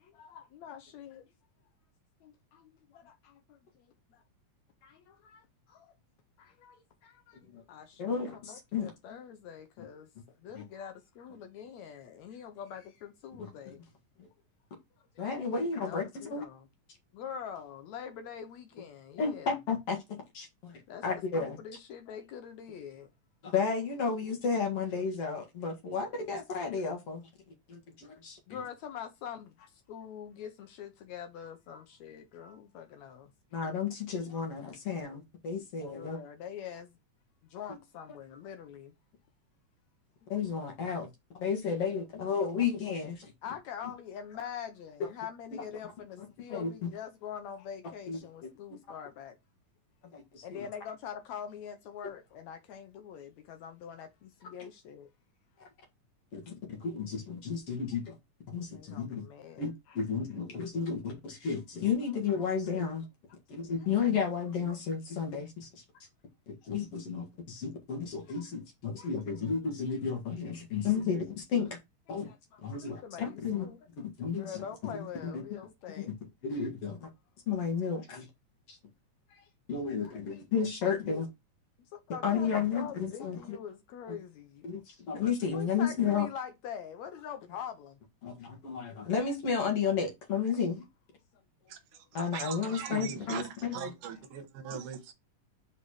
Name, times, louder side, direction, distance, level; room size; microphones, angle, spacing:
voice 1, 0.0-1.3 2.2-4.2 4.8-6.0 6.4-7.4 7.7-10.1 10.4-13.8 15.5-16.7 17.1-19.5 20.9-23.1 28.5-33.3 35.9-36.9 37.4-38.9 43.4-49.4 50.4-55.1 58.7-60.0 63.5-63.9 66.6-66.7 68.3-68.4 69.0-69.1 72.1-73.8 74.3-76.1 79.3-79.5 80.0-80.2 81.9-84.7 85.5-88.0 91.3-92.1, left 8 dB, 70° left, 1.9 m, -45 dB
voice 2, 8.0-8.9 10.5-10.6 13.4-13.7 14.2-14.3 15.2-16.4 19.2-21.6 23.4-27.3 27.7-28.6 33.5-36.2 40.3-41.1 41.3-43.3 45.5-45.6 46.5-46.9 48.1-48.2 50.1-50.6 55.6-55.7 56.3-58.2 58.5-59.3 59.6-63.0 63.5-65.7 66.5-71.8 72.1-72.3 72.6-73.7 74.0-74.6 75.2-75.4 76.0-76.1 76.4-77.1 77.5-78.3 78.7-78.8 79.7-81.3 82.2-83.6 84.1-84.2 84.6-86.3 88.2-90.8 92.1-93.9, left 6 dB, 55° left, 2.4 m, -33 dB
voice 3, 91.7-95.1, right 8 dB, 80° right, 2.4 m, -41 dB
5.7 x 4.1 x 4.8 m
omnidirectional pair, 3.6 m